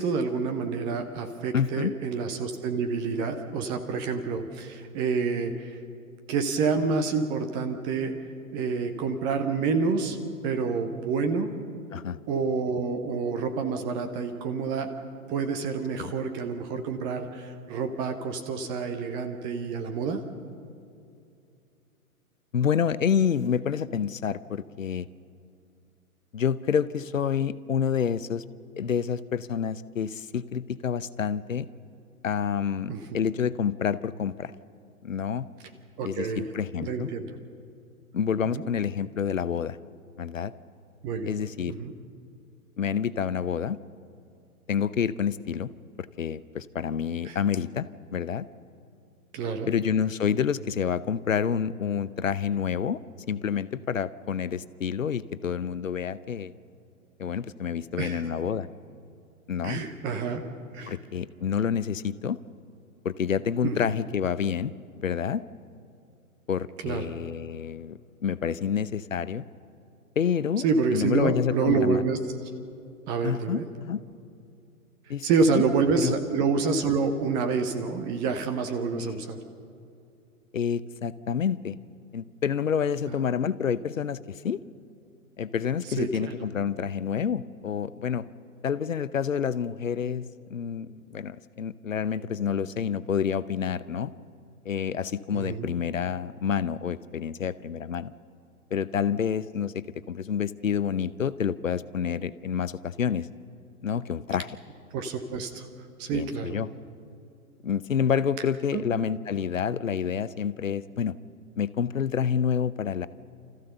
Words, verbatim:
de alguna manera Ujú. afecte en la sostenibilidad? O sea, por ejemplo, eh, que sea más importante, eh, comprar menos, pero bueno, Ajá. o o ropa más barata y cómoda puede ser mejor que a lo mejor comprar ropa costosa, elegante y a la moda. Bueno, y me pones a pensar porque yo creo que soy uno de esos de esas personas que sí critica bastante, am, el Ujú. hecho de comprar por comprar, ¿no? Es decir, por Okey, te ejemplo, entiendo. volvamos con el Ujú. ejemplo de la boda, ¿verdad? Muy Es bien. decir, Ujú. me han invitado a una boda, tengo que ir con estilo, porque, pues, para mí amerita, ¿verdad? Pero yo Claro. no soy de los que se va a comprar un un traje nuevo simplemente para poner estilo y que todo el mundo vea que que, bueno, pues, que me he visto bien en una boda, ¿no? Ajá. Porque no lo necesito, porque ya tengo un traje que va Ujú. bien, ¿verdad? Claro. Porque me parece innecesario, Sí, pero porque que no si me lo vayas no, a luego lo tomar a mal. vuelves a ver, Ajá, dime. ajá. Sí, Sí, sí, o sea, lo sí, vuelves pero a lo usas solo una vez, ¿no? Y ya jamás lo vuelves a usar. Eh, exactamente. En pero no me lo vayas a tomar a mal, pero hay personas que sí. Hay personas que se Sí, tienen que comprar un claro. traje nuevo, o bueno, tal vez en el caso de las mujeres, mm, bueno, es que realmente, pues, no lo sé y no podría opinar, ¿no? Eh, así como de Ujú. primera mano o experiencia de primera mano. Pero tal vez, no sé, que te compres un vestido bonito, te lo puedas poner en en más ocasiones, ¿no? Que un traje, Por supuesto. Sí, pienso claro. yo. Mm, sin embargo, creo que la mentalidad, la idea siempre es, bueno, me compro el traje nuevo para la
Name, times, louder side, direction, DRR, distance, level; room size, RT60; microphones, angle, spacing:
voice 1, 0.0-5.8 6.3-8.1 8.5-10.2 10.4-11.5 12.3-14.9 15.3-20.2 32.9-33.0 36.0-36.5 36.8-37.3 38.5-38.6 41.0-41.3 41.7-41.9 47.2-47.4 49.3-49.7 58.0-58.2 59.6-60.4 60.7-61.0 63.6-63.9 66.8-67.0 70.6-72.2 73.1-73.6 75.2-79.4 86.0-86.4 95.3-95.7 104.9-105.7 106.0-106.6 108.7-108.8, right 5 dB, 10° right, 6 dB, 0.6 m, -28 dB
voice 2, 1.5-1.9 11.9-12.2 16.0-16.1 22.5-25.1 26.3-28.4 28.8-31.7 32.2-34.5 35.0-35.5 36.0-37.1 38.1-39.8 40.2-40.5 41.2-41.7 42.8-43.8 44.7-45.7 46.2-47.9 48.1-48.4 49.7-53.0 53.3-56.5 57.2-58.7 59.5-59.8 60.9-62.4 63.0-65.4 66.5-69.4 70.2-70.6 70.9-72.0 73.2-74.0 75.1-75.6 76.0-76.1 78.9-79.2 80.5-81.8 82.1-84.6 85.4-88.2 88.6-90.2 90.5-94.1 94.6-98.1 98.7-103.3 103.8-104.5 106.1-106.7 107.6-111.1 111.6-113.1, left 7 dB, 65° left, 16 dB, 0.8 m, -28 dB
29.0 x 14.5 x 6.8 m, 2.5 s
figure-of-eight pair, 120°, 43 cm